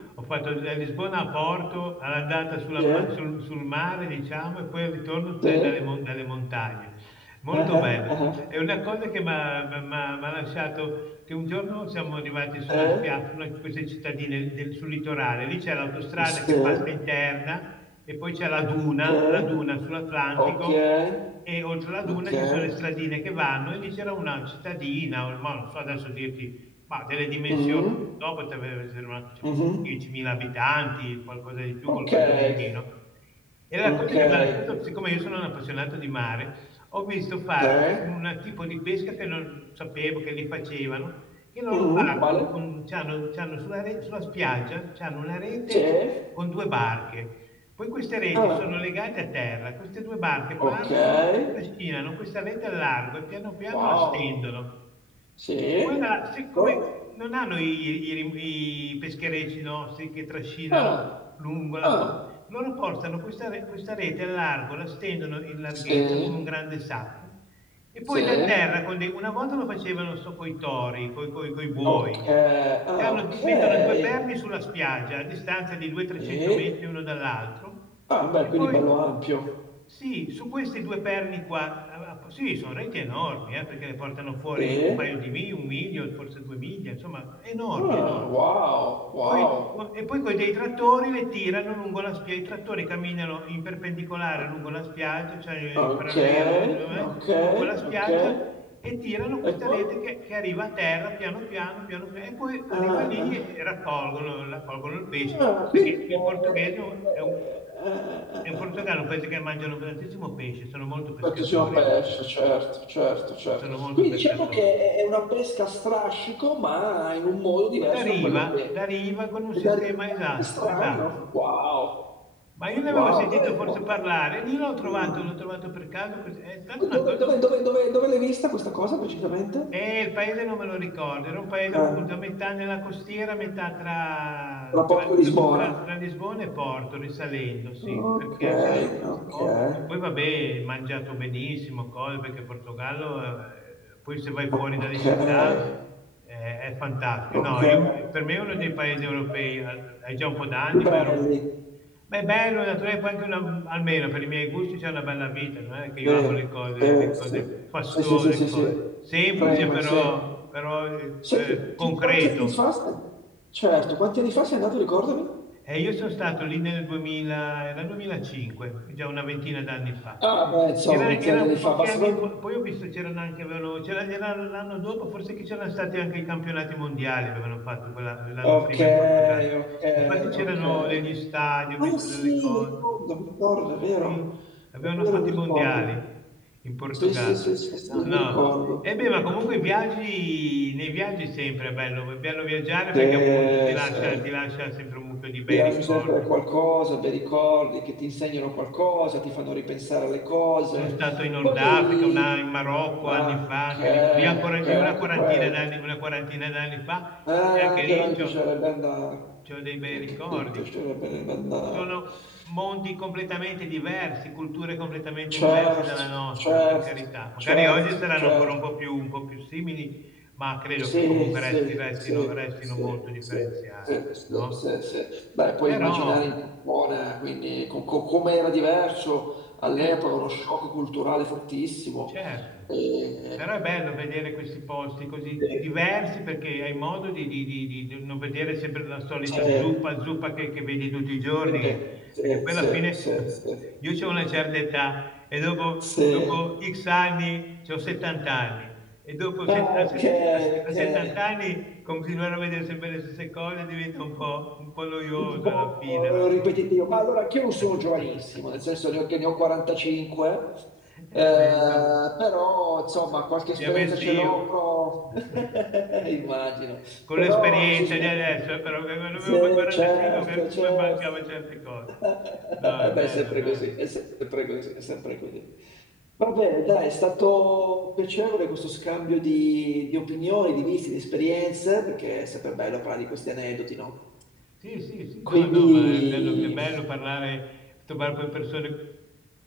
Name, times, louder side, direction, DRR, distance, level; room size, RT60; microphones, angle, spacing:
voice 1, 0.0-8.1 8.5-11.0 11.3-17.6 18.1-20.7 21.5-26.5 26.9-27.8 28.2-29.2 29.8-32.8 33.7-36.5 36.9-41.1 41.5-45.8 46.4-47.2 47.8-51.2 51.5-54.7 55.8-56.8 57.1-61.0 61.4-61.9 62.5-67.3 67.9-72.2 73.0-77.7 78.6-78.8 79.9-88.2 89.2-89.5 89.7-97.1 97.4-98.3 98.8-105.4 106.1-107.3 108.4-111.2 111.5-112.0 113.6-114.0 114.5-114.6 117.8-121.2 122.6-127.4 129.7-135.1 135.5-138.9 139.3-139.5 139.9-145.0 145.3-145.5 146.2-151.2 152.1-157.4 157.7-158.7 159.1-160.3 160.5-162.5 165.7-170.2 170.9-172.1 172.4-178.9 179.3-179.4 180.1-182.8 184.0-184.3 184.7-186.0 186.6-187.4 187.9-188.4 188.8-196.1 200.8-207.0 207.5-208.3 209.4-210.6 211.7-212.1 212.4-219.9 220.4-223.9 224.3-224.5 225.7-226.2 229.8-229.9 232.1-232.7 233.4-241.7 242.2-242.9 243.8-245.0 245.3-248.7 249.0-250.0 250.3-251.6 251.8-256.5 261.1-261.9 263.5-264.4 265.3-265.4 267.1-271.9 272.6-273.7 284.6-287.5 287.9-288.7, equal, ahead, 3 dB, 5.1 m, -30 dB
voice 2, 7.5-8.3 12.7-13.0 16.2-16.8 19.0-19.4 20.4-21.2 22.1-22.7 27.5-27.9 29.4-29.8 31.9-32.6 33.8-34.5 37.6-38.0 41.7-42.5 45.7-46.1 48.3-48.6 50.6-51.5 53.7-54.2 55.4-55.9 56.6-56.9 60.7-61.0 61.8-62.1 65.7-66.3 68.1-68.5 71.8-74.1 76.2-76.7 78.1-79.5 84.6-85.0 87.8-89.6 95.8-98.4 99.4-99.9 102.7-103.4 105.2-106.7 107.0-108.9 111.2-118.7 119.5-119.8 120.1-122.0 122.9-123.7 124.8-125.3 126.8-129.7 131.7-132.0 134.7-135.8 137.8-139.8 144.5-144.6 144.9-145.6 147.3-147.9 149.3-149.4 150.7-151.4 156.0-156.3 156.8-157.4 157.9-158.7 159.4-160.1 161.2-163.0 163.5-165.3 170.2-172.2 178.4-181.0 181.8-184.2 185.0-185.9 187.0-188.8 192.9-194.2 195.5-200.9 201.4-202.2 203.0-203.4 203.8-204.4 204.6-205.5 207.3-209.2 209.9-210.0 210.3-211.8 215.3-216.1 216.4-216.9 217.4-217.8 218.2-218.5 220.9-221.7 222.0-222.3 222.8-222.9 223.3-223.5 223.9-226.3 226.6-232.1 232.7-233.4 235.4-235.6 239.3-239.7 241.4-241.7 242.2-243.6 245.8-246.3 249.5-251.1 255.2-260.4 261.1-268.1 269.2-271.0 271.9-274.0 274.3-275.8 276.2-283.9 285.3-286.6, left 1 dB, 30° left, -1 dB, 2.7 m, -23 dB
27.5 x 16.5 x 8.2 m, 0.95 s
head